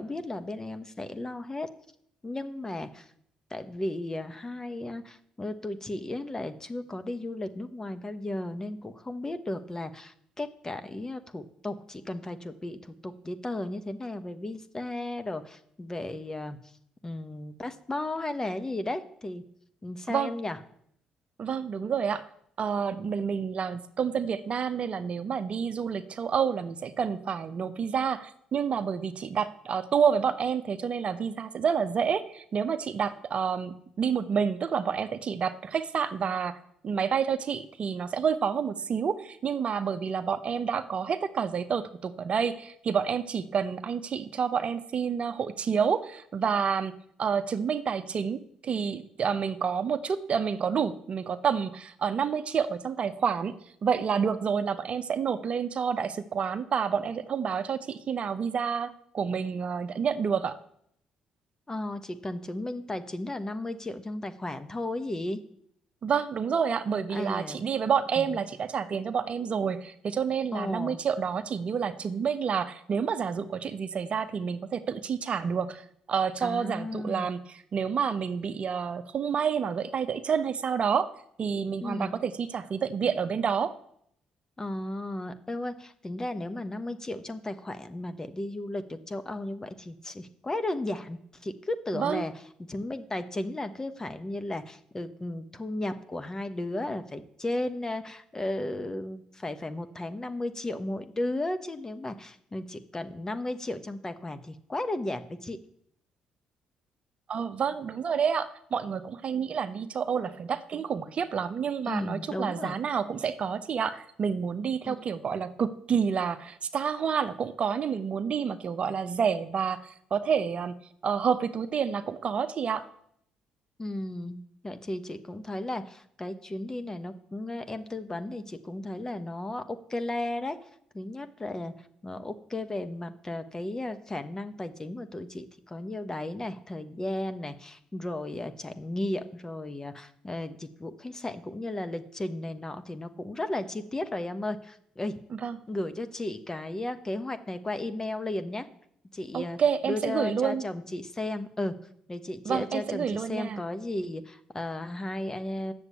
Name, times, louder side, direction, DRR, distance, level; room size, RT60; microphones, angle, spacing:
voice 1, 0.0-1.7 2.2-3.1 3.5-16.6 17.0-19.4 19.8-20.6 61.7-65.4 67.1-67.6 68.2-68.3 70.5-71.0 76.4-77.3 81.8-82.1 84.6-92.3 92.7-105.6 111.9-112.8 114.8-114.9 123.8-130.6 130.9-131.7 132.0-145.2 145.7-148.7 149.1-149.6 149.8-151.7 152.1-155.7, left 1 dB, 25° left, 10 dB, 1.1 m, -35 dB
voice 2, 21.4-22.2 22.6-46.9 47.2-53.6 53.8-60.6 66.0-81.1 81.4-83.7 91.9-92.2 107.3-120.7 121.0-122.9 145.3-145.6 149.3-150.6 152.4-153.6, right 6 dB, 50° right, 11 dB, 0.7 m, -29 dB
8.2 x 7.0 x 8.3 m, 0.69 s
supercardioid pair, 60°, 3 cm